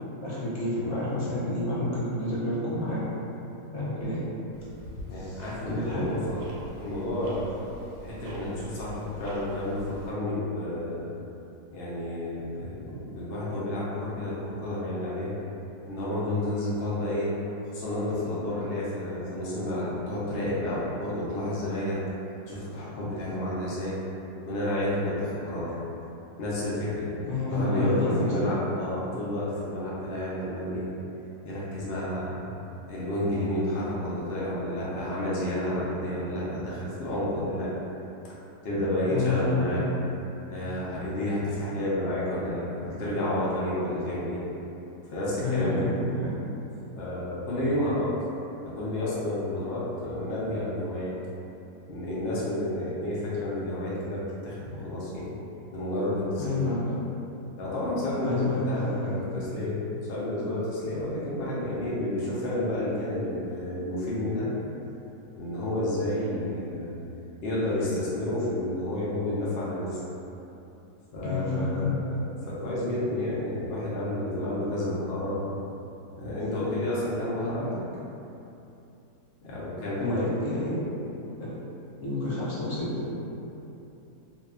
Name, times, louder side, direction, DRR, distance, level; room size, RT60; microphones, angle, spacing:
voice 1, 0.2-3.0 3.7-4.2 5.2-5.4 5.7-6.1 27.2-28.3 39.1-39.8 45.4-46.3 56.4-57.0 58.2-59.1 71.2-71.9 80.0-80.8 81.4-81.5 82.0-83.1, left 2 dB, 60° left, -9 dB, 1.0 m, -29 dB
Tick-tock, 4.5-10.1, equal, 85° right, 1.1 m, -44 dB
voice 2, 5.1-6.4 6.8-7.5 8.0-11.0 11.7-15.3 15.9-17.3 17.6-22.0 22.5-24.0 24.5-25.8 26.4-30.9 31.4-32.5 32.9-37.7 38.6-39.8 40.5-44.4 45.1-45.9 46.9-48.1 48.6-51.1 51.9-55.3 55.7-56.6 57.6-59.8 60.1-64.5 65.4-66.9 67.4-70.0 71.1-75.5 76.2-77.8 79.4-80.3, left 1 dB, 75° left, -8 dB, 0.5 m, -30 dB
2.7 x 2.3 x 2.3 m, 2.9 s
omnidirectional pair, 1.7 m